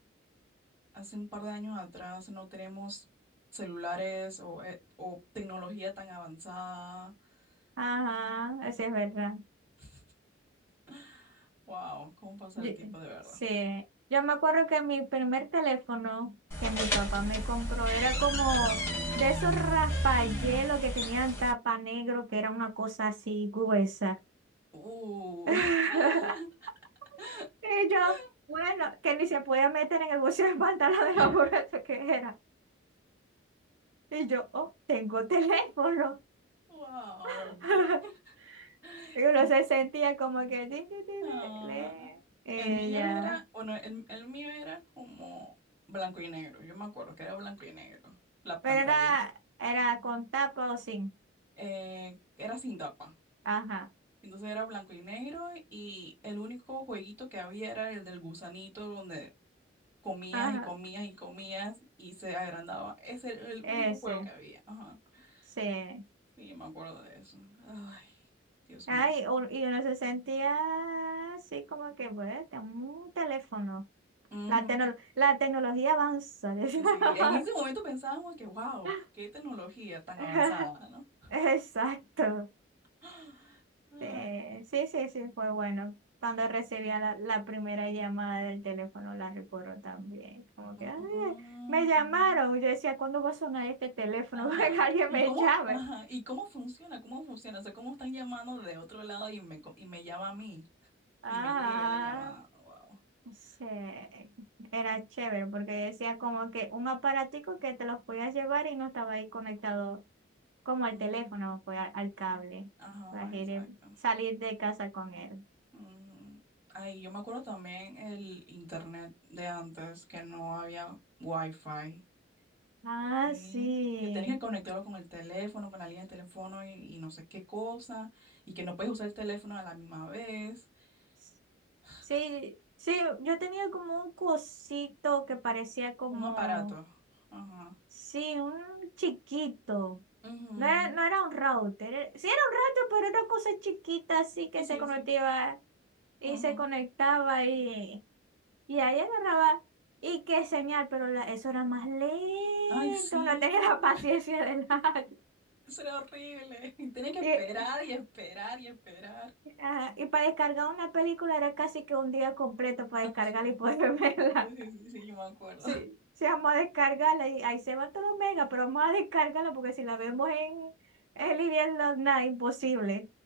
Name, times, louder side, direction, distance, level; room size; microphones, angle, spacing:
voice 1, 0.9-3.0 3.5-7.1 9.8-10.0 10.9-13.4 18.3-18.7 24.7-26.5 27.2-27.5 28.0-28.3 31.1-31.4 36.7-37.8 38.0-38.1 38.8-39.2 41.2-42.2 42.6-45.5 45.9-48.1 48.4-49.1 51.6-53.1 54.2-59.3 60.0-65.5 66.4-68.2 68.7-69.1 74.3-74.9 76.8-81.3 83.0-83.6 83.9-84.6 90.8-92.4 94.3-94.7 95.1-100.6 101.3-103.0 103.5-103.6 110.9-111.5 112.8-113.9 115.7-116.4 116.7-122.0 123.2-123.7 124.0-130.9 131.8-132.2 133.2-133.4 136.1-137.0 137.3-137.7 140.2-141.0 144.6-145.1 146.3-146.6 152.7-154.0 155.7-159.3 163.4-163.6 164.4-165.8, equal, 10° right, 1.4 m, -41 dB
voice 2, 7.8-9.4 12.6-12.9 13.4-13.8 14.1-16.3 16.6-18.8 19.2-24.2 25.5-26.3 27.6-28.2 28.5-31.6 31.9-32.3 34.1-36.2 37.2-38.0 38.6-38.7 39.1-42.2 42.5-43.4 48.6-49.3 49.6-51.1 53.5-53.9 60.3-60.7 63.6-64.2 65.6-66.0 68.9-73.8 74.5-77.4 78.8-79.0 80.2-80.7 81.3-82.5 84.0-85.9 86.2-91.3 91.7-95.8 101.2-102.3 103.3-103.4 103.6-104.3 104.7-110.0 110.7-112.7 113.1-113.7 114.0-115.4 122.8-124.3 132.1-132.5 132.8-136.7 137.9-140.0 140.6-145.6 146.2-148.0 148.7-149.6 150.0-155.0 157.2-157.4 159.6-164.5 165.7-165.9 166.2-170.7 171.2-173.1, right 4 dB, 75° right, 0.6 m, -30 dB
sound 1, 16.5-21.5, equal, 15° left, 0.8 m, -33 dB
3.4 x 2.1 x 2.7 m
head